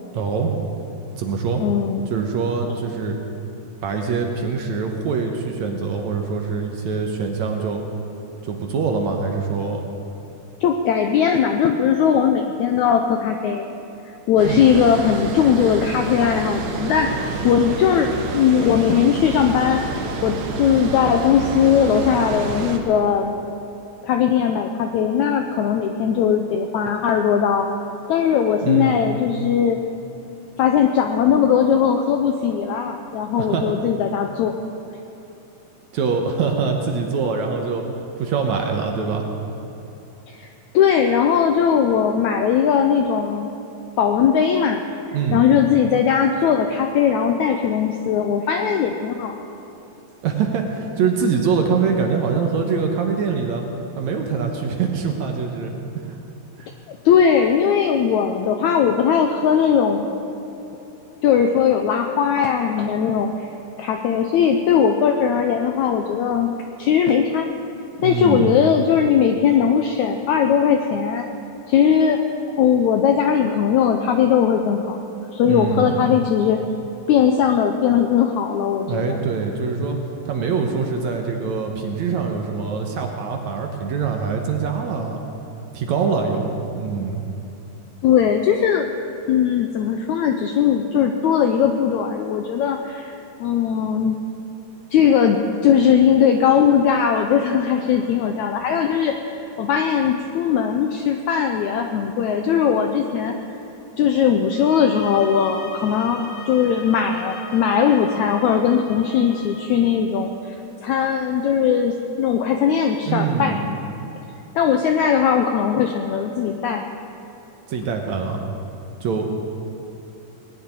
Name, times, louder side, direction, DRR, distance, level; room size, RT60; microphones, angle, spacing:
voice 1, 0.1-0.5 1.2-1.6 2.1-3.2 3.8-7.8 8.4-9.8 14.4-14.7 28.6-29.2 33.4-33.7 35.9-37.9 38.2-39.3 45.1-45.4 50.2-53.6 54.0-56.2 56.6-56.7 68.0-68.6 75.5-76.1 78.9-80.0 80.3-85.2 85.7-87.2 113.0-113.6 117.7-118.4 119.0-119.3, right 5 dB, 65° right, 2 dB, 2.0 m, -24 dB
voice 2, 1.6-2.1 10.6-13.7 14.3-19.8 20.2-23.4 24.0-27.7 28.1-29.8 30.6-34.5 40.3-40.5 40.7-43.5 44.0-44.8 45.3-49.3 56.9-60.1 61.2-63.5 63.8-67.5 68.0-71.3 71.7-72.2 72.6-75.0 75.3-76.6 77.1-79.2 88.0-88.9 89.3-93.1 93.4-94.1 94.9-103.3 104.0-110.6 110.8-113.8 114.6-116.9, left 8 dB, 90° left, 5 dB, 1.6 m, -19 dB
Water, 14.4-22.8, right 3 dB, 80° right, 3.2 m, -28 dB
sound 1, 104.5-109.8, left 4 dB, 55° left, 2.4 m, -38 dB
19.0 x 7.4 x 10.0 m, 2.9 s
omnidirectional pair, 4.2 m